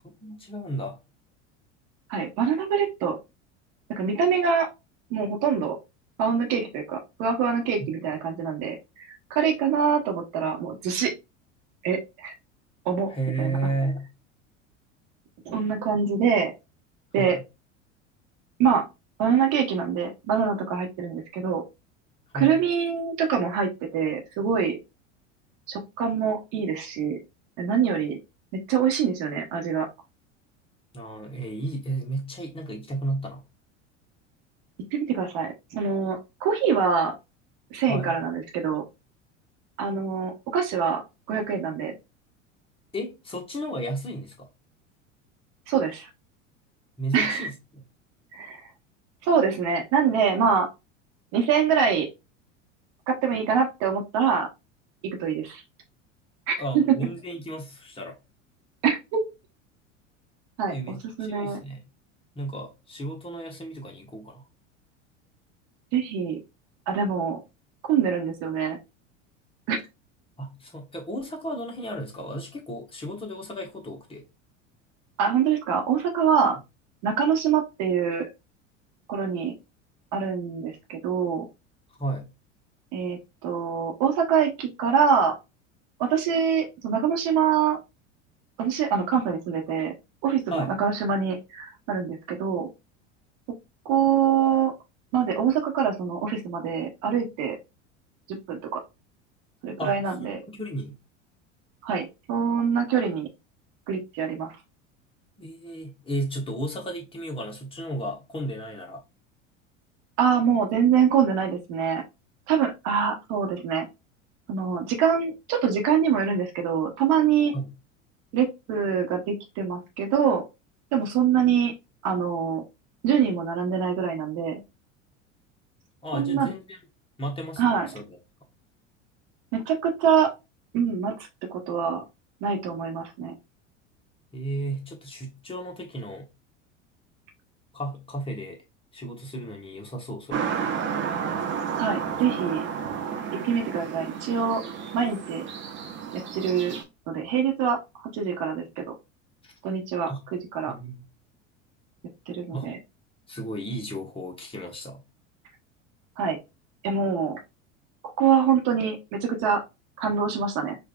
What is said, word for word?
そんな違うんだ。はい。バナナブレッド。なんか見た目がもうほとんどパウンドケーキというか、ふわふわのケーキみたいな感じなんで、カレーかなと思ったらもうずし。え、重へっみたいな。え。そんな感じで、はいで、まあ、バナナケーキなんで、バナナとか入ってるんですけど、くるはい。みとかも入ってて、すごい食感もいいですし、何よりめっちゃ美味しいんですよね、味が。あー、えーいい、えーめっちゃいい、なんか行きたくなったな。行ってみてください。その、コーヒーはせんえんかはらなんですけど、あの、お菓子はごひゃくえんなんで、い。え、そっちの方が安いんですか？そうです。珍しいですね。そうですね。なんで、まあ、にせんえんぐらい使ってもいいかなって思ったら、行くといいです。あ、全然行きます、そしたら。え、はい、おすすめっちゃいいですめ。ね。なんか、仕事の休みとかに行こうかな。ぜひ、あ、でも、混んでるんですよね。あ、そう、え、大阪はどの辺にあるんですか？私結構仕事で大阪行くこと多くて。あ、本当ですか？大阪は中之島っていうところにあるんですけど、はい。えーっと、大阪駅から、私、そう中之島、私、あの、関西に住んでて、オフィスもはい。中之島にあるんですけど、そこまで、大阪からそのオフィスまで歩いてじゅっぷんとか、それくらあ、そんいなんで、な距離に。はい、そんな距離にグリッチあります。えー、えーちょっと大阪で行ってみようかな。そっちの方が混んでないなら。ああ、もう全然混んでないですね。多分、ああ、そうですね。あの、時間、ちょっと時間にもよるんですけど、たまにはい列ができてますけど、でもそんなに、あの、じゅうにんも並んでないぐらいなんで、そあ、じんな、ゃあ全然待てますね、はい、それだったら。めちゃくちゃ、うん、待つってことはないと思いますね。えー、ちょっと出張の時のカフェ、カフェで仕事するのに良さそう、それ。はい、ぜひ行ってみてください。一応、毎日やってるので、平日ははちじからですけど、土日はあ、くじからえーやってるのあ、で、すごいいい情報を聞きました。はい。いや、もう、ここは本当にめちゃくちゃ感動しましたね。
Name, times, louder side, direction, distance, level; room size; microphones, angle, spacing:
voice 1, 0.0-1.0 13.1-14.1 17.2-17.4 22.3-22.6 30.9-33.4 37.9-38.2 42.9-44.5 47.0-47.8 56.6-58.2 60.7-61.8 62.4-64.4 70.4-74.3 82.0-82.3 90.5-90.8 99.8-101.0 105.4-109.0 117.5-117.7 126.0-126.8 127.2-128.2 134.3-136.3 137.7-138.6 138.9-140.5 149.4-149.5 150.1-150.3 150.7-151.0 152.5-152.7 153.3-155.0, right 1 dB, 15° left, 1.2 m, -33 dB
voice 2, 2.1-3.2 3.9-4.7 5.1-5.8 6.2-11.1 11.8-12.3 12.8-13.1 13.4-13.6 15.4-16.5 17.1-17.4 18.6-18.9 19.2-21.6 22.3-24.8 25.7-27.2 27.6-28.2 28.5-29.9 34.9-37.1 37.7-38.8 39.8-41.0 41.3-41.9 45.7-46.1 47.1-47.5 48.3-48.6 49.2-50.7 51.3-52.1 53.1-54.5 55.2-55.6 56.5-56.8 58.8-59.2 60.6-61.6 65.9-66.4 66.9-67.4 67.8-68.8 69.7-69.8 75.2-76.6 77.0-78.2 79.1-79.5 80.1-81.4 82.9-85.3 86.0-87.8 88.6-89.9 90.2-92.7 93.8-94.7 95.1-97.6 98.3-98.8 99.6-100.4 101.8-103.3 103.9-104.5 110.2-112.0 112.5-113.9 114.5-117.5 118.3-120.4 120.9-121.7 122.0-122.6 123.0-124.6 126.1-126.5 127.6-127.9 129.5-130.3 130.7-131.1 131.5-132.0 132.4-133.3 141.8-142.6 143.3-144.6 144.9-145.4 146.1-146.7 147.1-148.9 149.6-150.1 150.5-150.7 152.3-152.8 156.2-156.4 156.8-157.4 158.0-159.6 160.0-160.8, right 7 dB, 55° right, 1.2 m, -24 dB
Suburbia urban birds and cars, 140.3-146.8, right 7 dB, 30° right, 0.8 m, -31 dB
4.7 x 2.6 x 2.3 m
hypercardioid pair, 80°, 37 cm